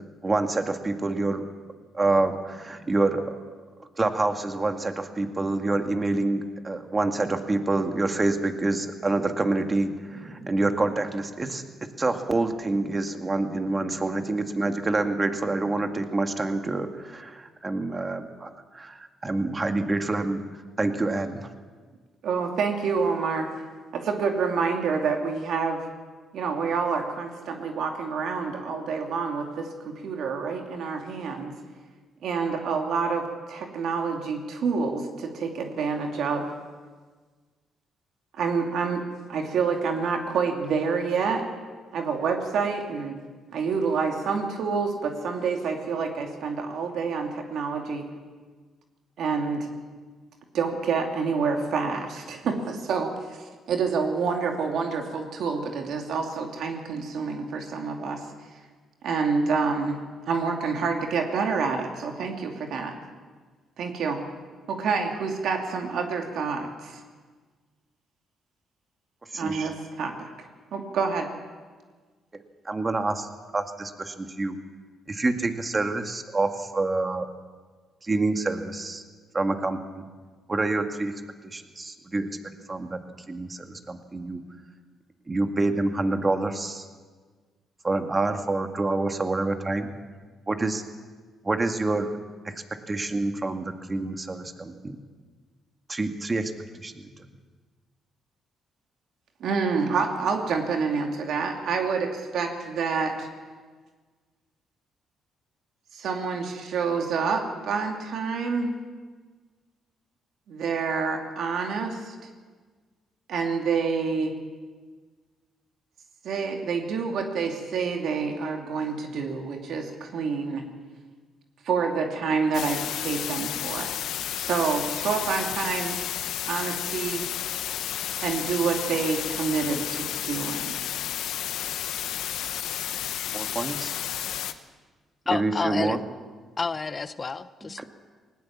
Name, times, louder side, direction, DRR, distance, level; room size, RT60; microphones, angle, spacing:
voice 1, 0.2-1.5 1.9-3.4 3.8-11.7 12.0-20.4 20.8-21.5 69.3-69.5 72.6-74.6 75.1-77.3 78.0-79.0 79.3-80.0 80.5-81.1 81.4-82.3 82.7-83.0 83.3-84.4 85.3-86.9 87.8-89.9 90.5-90.8 91.4-92.1 92.4-92.5 92.9-95.0 95.9-97.3 133.3-134.0 135.3-136.0 137.6-137.8, right 2 dB, 25° right, 6 dB, 1.9 m, -27 dB
voice 2, 22.2-23.5 23.9-25.8 26.3-31.5 32.2-36.5 38.3-39.0 39.3-41.5 41.9-43.2 43.5-48.1 49.2-49.7 50.5-58.2 59.0-60.0 60.3-62.9 63.8-64.2 64.7-67.0 69.4-71.3 99.4-103.3 105.9-108.8 110.5-112.1 113.3-114.4 116.2-120.6 121.6-123.9 124.4-126.0 126.5-127.2 128.2-130.8, right 5 dB, 70° right, 3 dB, 2.6 m, -28 dB
sound 1, 122.5-134.5, left 10 dB, 80° left, 0.9 m, -32 dB
voice 3, 135.3-136.0 136.6-137.8, left 4 dB, 35° left, 14 dB, 0.7 m, -29 dB
19.5 x 19.0 x 7.3 m, 1.5 s
cardioid pair, 90°, 0 cm